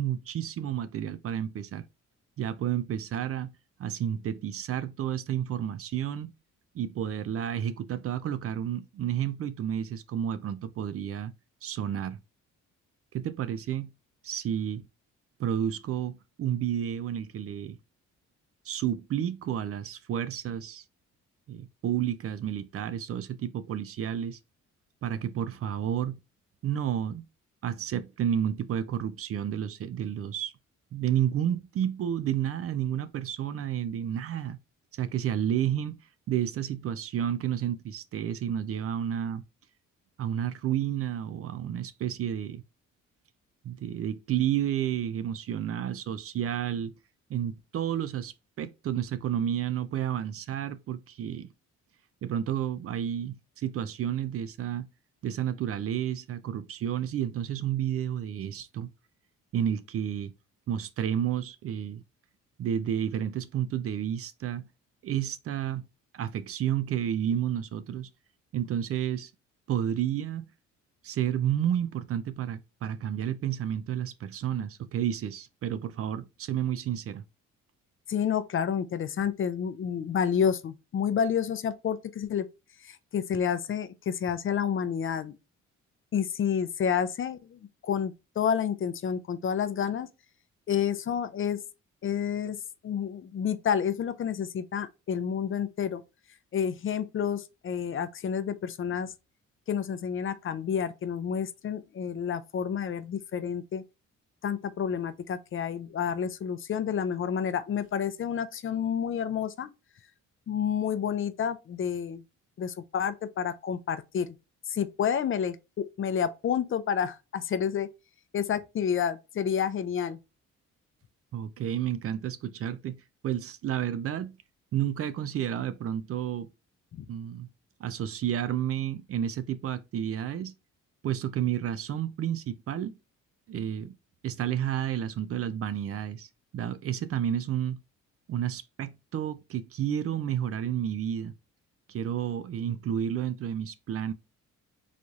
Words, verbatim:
muchísimo material para empezar. Ya puedo empezar a, a sintetizar toda esta información y poderla ejecutar. Te voy a colocar un, un ejemplo y tú me dices cómo de pronto podría sonar. ¿Qué te parece si produzco un video en el que le suplico a las fuerzas eh, públicas, militares, todo ese tipo policiales, para que por favor no acepten ningún tipo de corrupción de los, de los, de ningún tipo, de nada, de ninguna persona, de, de nada? O sea, que se alejen de esta situación que nos entristece y nos lleva a una, a una ruina o a una especie de, de declive emocional, social, en todos los aspectos. Nuestra economía no puede avanzar porque de pronto hay situaciones de esa, de esa naturaleza, corrupciones, y entonces un video de esto en el que mostremos eh, desde diferentes puntos de vista esta afección que vivimos nosotros, entonces podría ser muy importante para, para cambiar el pensamiento de las personas. ¿O qué dices? Pero por favor, séme muy sincera. Sí, no, claro, interesante, es valioso, muy valioso ese aporte que se le, que se le hace, que se hace a la humanidad. Y si se hace con toda la intención, con todas las ganas, eso es, es vital, eso es lo que necesita el mundo entero. Ejemplos, eh, acciones de personas que nos enseñen a cambiar, que nos muestren eh, la forma de ver diferente tanta problemática que hay, a darle solución de la mejor manera. Me parece una acción muy hermosa, muy bonita de, de su parte para compartir. Si puede, me le, me le apunto para hacer ese, esa actividad, sería genial. Ok, me encanta escucharte. Pues la verdad, nunca he considerado de pronto mmm, asociarme en ese tipo de actividades, puesto que mi razón principal eh, está alejada del asunto de las vanidades. Ese también es un, un aspecto que quiero mejorar en mi vida. Quiero eh, incluirlo dentro de mis planes.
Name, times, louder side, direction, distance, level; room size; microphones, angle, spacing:
voice 1, 0.0-1.8 2.4-3.5 3.8-6.3 6.7-11.3 11.6-12.2 13.1-13.9 14.2-14.8 15.4-17.8 18.7-20.8 21.5-24.4 25.0-26.2 26.6-27.2 27.6-30.5 30.9-34.6 35.0-36.0 36.3-39.4 40.2-42.6 43.6-46.9 47.3-51.5 52.2-54.9 55.2-58.9 59.5-60.3 60.7-62.0 62.6-64.7 65.0-65.8 66.1-68.1 68.5-69.3 69.7-70.4 71.0-77.2 121.3-123.0 123.2-124.4 124.7-126.5 127.1-127.5 127.8-130.5 131.0-132.9 133.5-134.0 134.2-137.8 138.3-141.3 141.9-144.1, right 10 dB, 50° right, 0.4 m, -31 dB
voice 2, 78.1-82.5 82.8-85.4 86.1-90.1 90.7-91.6 92.0-92.6 92.8-96.0 96.5-99.1 99.7-103.8 104.4-109.7 110.5-112.2 112.6-114.3 114.7-117.9 118.3-120.2, left 8 dB, 45° left, 0.5 m, -29 dB
4.0 x 3.1 x 2.4 m
cardioid pair, 90°, 30 cm